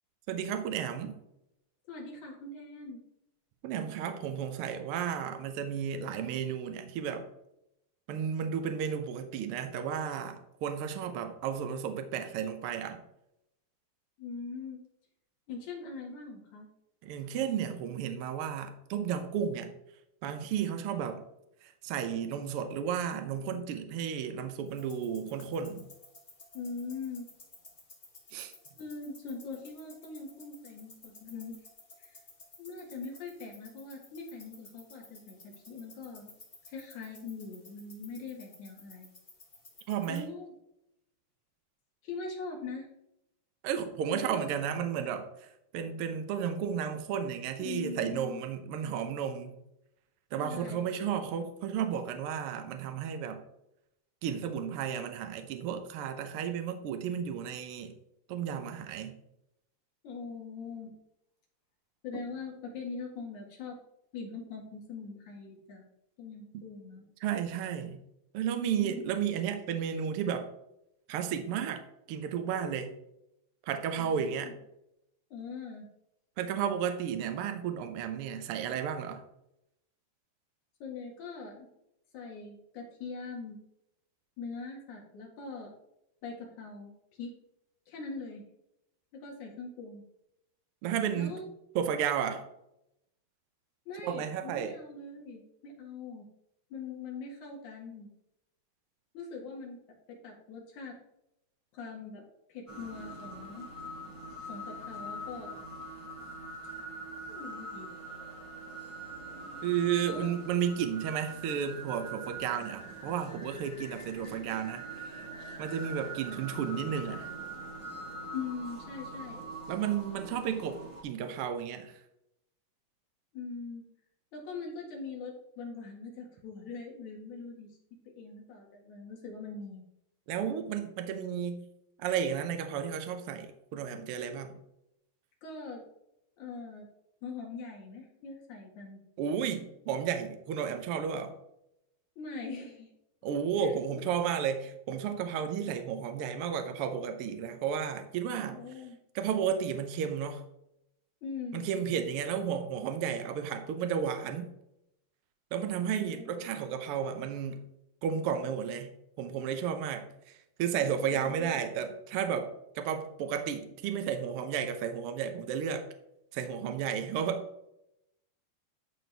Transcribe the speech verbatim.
สวัสดีครับคุณแอมสวัสดีค่ะคุณแทนคุณแอมครับผมสงสัยว่ามันจะมีหลายเมนูเนี่ยที่แบบมันมันดูเป็นเมนูปกตินะแต่ว่าคนเขาชอบแบบเอาส่วนผสมแปลกๆใส่ลงไปอ่ะอืมอย่างเช่นอะไรบ้างเหรอคะอย่างเช่นเนี่ยผมเห็นมาว่าต้มยำกุ้งเนี่ยบางที่เขาชอบแบบใส่นมสดหรือว่านมข้นจืดให้น้ำซุปมันดูข้นอืมคือส่วนตัวคิดว่าต้มยำกุ้งใส่นมสดมันน่าจะไม่ค่อยแปลกนะเพราะว่าไม่ใส่นมสดเขาก็อาจจะใส่กะทิมันก็คล้ายๆกันอยู่มันไม่ได้แบบแนวอะไรๆชอบไหมแล้วคิดว่าชอบนะเอ้ยผมก็ชอบเหมือนกันนะมันเหมือนแบบเป็นเป็นต้มยำกุ้งน้ำข้นอย่างเงี้ยที่อืใส่นมมมันมันหอมนม แต่บางใช่คนเขาไม่ชอบเขาเขาชอบบอกกันว่ามันทำให้แบบกลิ่นสมุนไพรอ่ะมันหายกลิ่นพวกข่าตะไคร้ใบมะกรูดที่มันอยู่ในต้มยำมาหายโอ้แสดงว่าประเภทนี้ก็คงแบบชอบกลิ่นหอมๆของสมุนไพรจากต้มยำกุ้งเนาะใช่ใช่เออแล้วมีแล้วมีอันเนี้ยเป็นเมนูที่แบบคลาสสิกมากกินกันทุกบ้านเลยผัดกะเพราอย่างเงี้ยเออ ผัดกะเพราปกติเนี่ยบ้านคุณออมแอมเนี่ยใส่อะไรบ้างเหรอส่วนใหญ่ก็ใส่กระเทียมเนื้อสัตว์แล้วก็ใบกะเพราพริกแค่นั้นเลยแล้วก็ใส่เครื่องปรุงแล้วถ้าเป็นแล้วถั่วฝักยาวอ่ะชไม่อบไหมถ้าใส่ไม่เอาเลยไม่เอามันมันไม่เข้ากันรู้สึกว่ามันแบบไปตัดรสชาติความแบบเผ็ดนัวของของกะเพราแล้วก็ไม่รู้ดีคือมันมันมีกลิ่นใช่ไหมคือถั่วถั่วฝักยาวเนี่ยเพราะว่าผมก็เคยกินแบบใส่ถั่วฝักยาวนะมันจะมีแบบกลิ่นฉุนๆนิดนึงอ่ะ อืมใช่ใช่แล้วมันมันชอบไปกลบกลิ่นกะเพราอย่างเงี้ยอืมแล้วก็มันก็จะมีรสหวานๆมาจากถั่วด้วยหรือไม่รู้ดิคิดไปเองหรือเปล่าแต่เออรู้สึกว่ามันมี แล้วมันมันจะมีอะไรอย่างนั้นในกะเพราที่เขาชอบใส่คุณโรแอมเจออะไรบ้างก็เอ่อหัวหอมใหญ่ไหมที่เขาใส่กันอุ้ยหอมใหญ่คุณโรแอมชอบหรือเปล่าไม่โอ้ผมผมชอบมากเลยผมชอบกะเพราที่ใส่หัวหอมใหญ่มากกว่ากะเพราปกตินะเพราะว่าคิดว่าโอ้กะเพราปกติมันเค็มเนาะอืมมันเค็มเผ็ดอย่างเงี้ยแล้วหัวหัวหอมใหญ่เอาไปผัดปุ๊บมันจะหวานแล้วมันทำให้รสชาติของกะเพราอ่ะมันกลมกล่อมไปหมดเลยผมผมเลยชอบมากคือใส่ถั่วฝักยาวไม่ได้แต่ถ้าแบบกะเพราปกติที่ไม่ใส่หัวหอมใหญ่กับใส่หัวหอมใหญ่ผมจะเลือกใส่หัวหอมใหญ่เพราะ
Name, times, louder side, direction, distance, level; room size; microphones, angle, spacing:
voice 1, 0.3-1.2 3.6-7.3 8.1-13.0 17.0-19.7 20.2-21.2 21.6-25.8 28.3-28.5 39.9-40.3 43.6-45.3 45.7-49.6 50.3-53.4 54.2-57.9 58.3-59.2 62.1-62.2 67.2-68.0 68.3-70.5 71.1-71.8 72.1-72.9 73.7-74.5 76.4-79.2 90.8-91.4 91.7-92.4 94.0-94.7 109.6-115.3 115.6-117.3 119.7-122.0 130.3-131.7 132.0-134.6 139.2-141.3 143.2-148.6 149.1-150.4 151.5-154.5 155.5-157.6 158.0-160.1 160.6-165.9 166.3-167.4, right 8 dB, 70° right, 1.4 m, -33 dB
voice 2, 1.9-3.0 14.2-14.8 15.5-16.7 26.5-27.3 28.7-31.6 32.0-32.1 32.6-35.4 35.7-36.3 36.7-39.1 40.1-40.5 42.0-42.9 44.1-44.5 44.9-45.0 47.6-48.4 50.4-50.8 60.0-60.9 62.0-63.8 64.1-65.9 66.2-67.1 68.6-69.0 74.0-74.6 75.3-75.9 80.8-81.7 82.1-83.6 84.4-85.7 86.2-87.3 87.9-88.4 89.1-90.0 91.1-91.4 93.9-96.3 96.7-98.1 99.1-99.8 100.1-100.9 101.7-102.2 102.5-103.7 104.5-105.5 107.3-107.9 110.1-110.4 118.3-119.4 123.3-123.8 124.3-127.7 128.2-129.8 135.4-135.8 136.4-136.9 137.2-139.0 142.2-142.9 143.6-144.0 148.5-149.0 151.2-151.7 155.8-156.5 161.1-161.6, left 4 dB, 80° left, 3.3 m, -42 dB
sound 1, 24.7-40.2, left 2 dB, 30° left, 3.0 m, -55 dB
sound 2, 102.7-121.0, right 1 dB, 15° right, 1.3 m, -43 dB
12.5 x 4.4 x 3.4 m
omnidirectional pair, 3.4 m